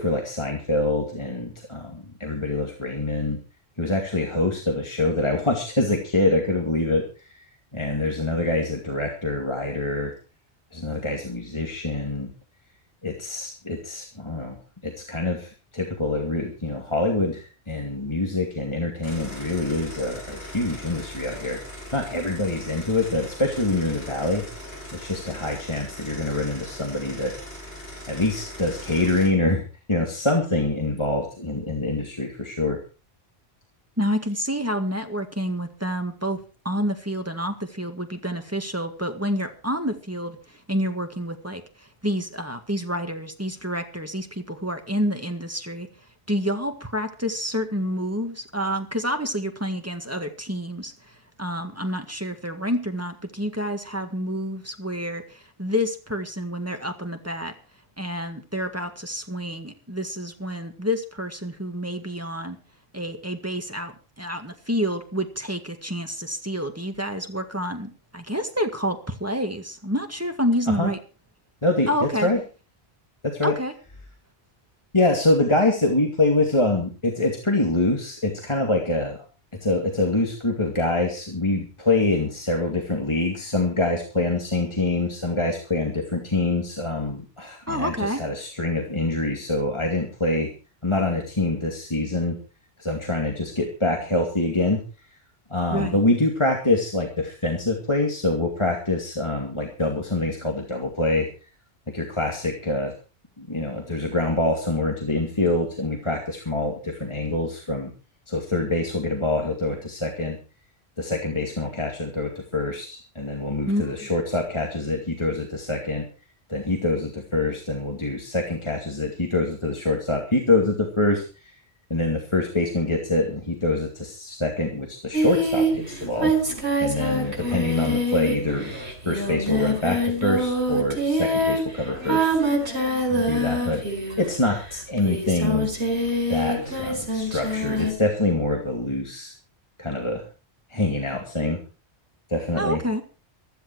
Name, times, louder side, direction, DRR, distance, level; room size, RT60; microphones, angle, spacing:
voice 1, 0.0-3.4 3.8-7.4 7.7-10.1 10.7-12.3 13.0-14.6 14.8-21.6 21.9-24.4 24.9-27.3 28.1-29.6 29.9-32.8 70.8-70.9 71.6-72.4 73.2-73.5 74.9-79.2 79.6-90.5 90.8-92.4 92.8-94.8 95.5-101.3 101.9-102.9 103.4-107.9 108.3-110.4 111.0-116.1 116.5-121.5 121.9-126.3 126.8-128.7 129.0-132.3 133.1-135.7 136.3-139.3 139.8-140.2 140.7-141.6 142.3-142.8, left 2 dB, 25° left, 1 dB, 2.5 m, -25 dB
sound 1, 19.0-29.3, left 1 dB, 65° left, 6.2 m, -40 dB
voice 2, 34.0-36.4 36.7-45.9 46.3-57.5 58.0-62.6 62.9-71.0 71.9-72.3 73.4-73.7 87.7-88.2 95.7-96.0 113.7-114.1 142.5-143.0, equal, 15° right, 5 dB, 1.9 m, -28 dB
Singing, 125.1-134.5 135.0-137.9, equal, 70° right, 5.2 m, -25 dB
15.5 x 13.5 x 4.7 m, 0.35 s
omnidirectional pair, 1.1 m